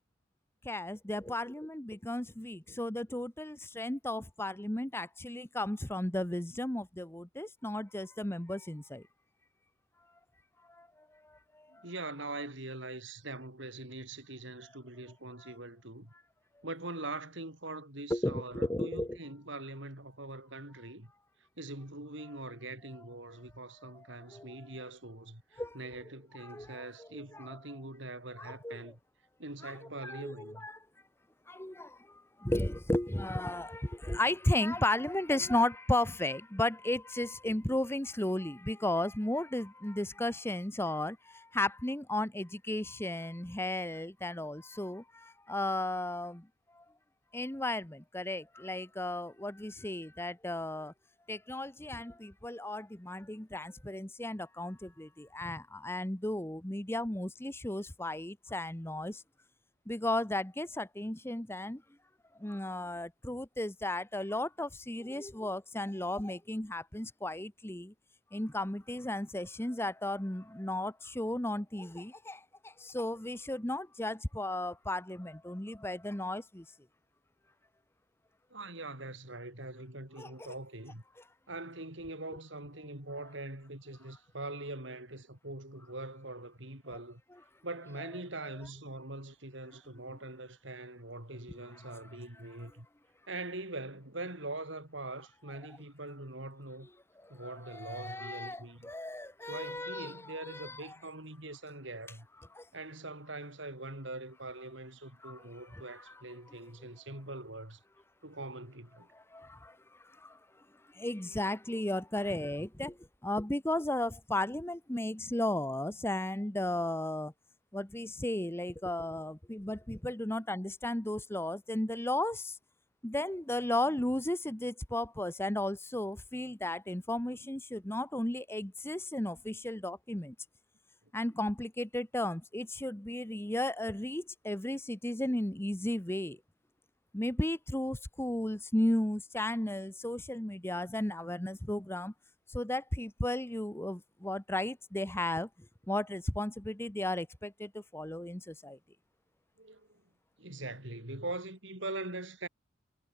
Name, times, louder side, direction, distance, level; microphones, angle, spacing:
voice 1, 0.6-9.0 10.7-11.8 15.5-15.6 18.1-19.2 23.8-24.7 25.6-25.8 26.4-27.5 28.4-28.9 29.6-29.7 30.0-30.8 31.5-46.5 46.7-46.8 47.3-50.9 51.3-59.2 59.9-61.8 62.4-67.9 68.3-76.6 80.2-80.3 88.0-88.1 88.4-88.5 91.8-92.0 97.2-100.9 102.5-102.7 105.2-105.4 105.7-106.1 109.1-110.4 110.9-113.0 113.2-117.3 117.7-122.6 123.0-130.3 131.1-136.4 137.1-142.1 142.5-145.5 145.9-148.8, left 1 dB, 10° left, 1.2 m, -35 dB
voice 2, 11.7-16.1 16.6-21.1 21.6-29.0 29.4-30.7 78.5-81.0 81.5-87.2 87.6-92.9 93.3-96.9 97.3-98.9 99.5-102.3 102.7-107.8 108.2-109.1 149.6-150.0 150.4-152.5, right 2 dB, 75° right, 6.4 m, -43 dB
head